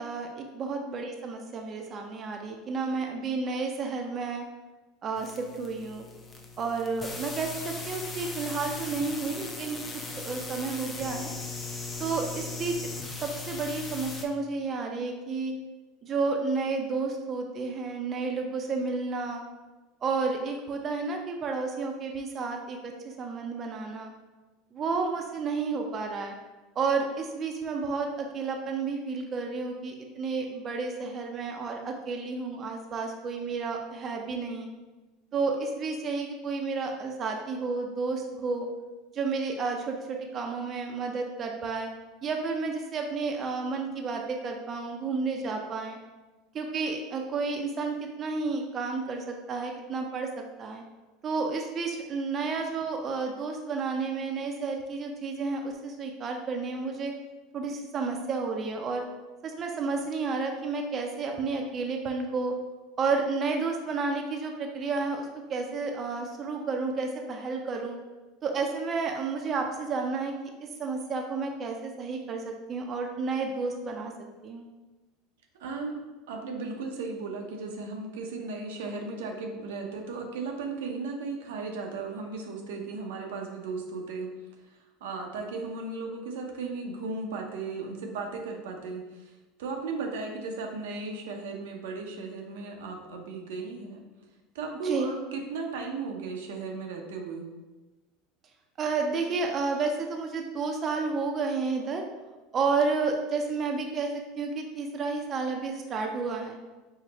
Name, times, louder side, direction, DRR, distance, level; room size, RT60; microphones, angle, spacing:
voice 1, 0.0-4.4 5.0-6.1 6.6-9.8 10.1-11.3 12.0-15.5 16.0-19.4 20.0-24.1 24.7-26.4 26.8-34.7 35.3-38.7 39.1-41.9 42.2-46.0 46.5-50.3 50.6-50.8 51.2-57.1 57.5-59.1 59.4-62.5 63.0-68.0 68.4-70.3 70.6-74.1 74.4-74.6 94.8-95.1 98.8-102.1 102.5-106.6, right 4 dB, 35° right, 3 dB, 0.5 m, -31 dB
sound 1, 5.2-14.2, left 4 dB, 15° left, 0.5 m, -38 dB
voice 2, 75.6-76.0 76.3-84.3 84.7-94.0 94.5-97.5, right 4 dB, 85° right, 2 dB, 0.7 m, -36 dB
4.7 x 2.1 x 4.0 m, 1.1 s
supercardioid pair, 125°, 0 cm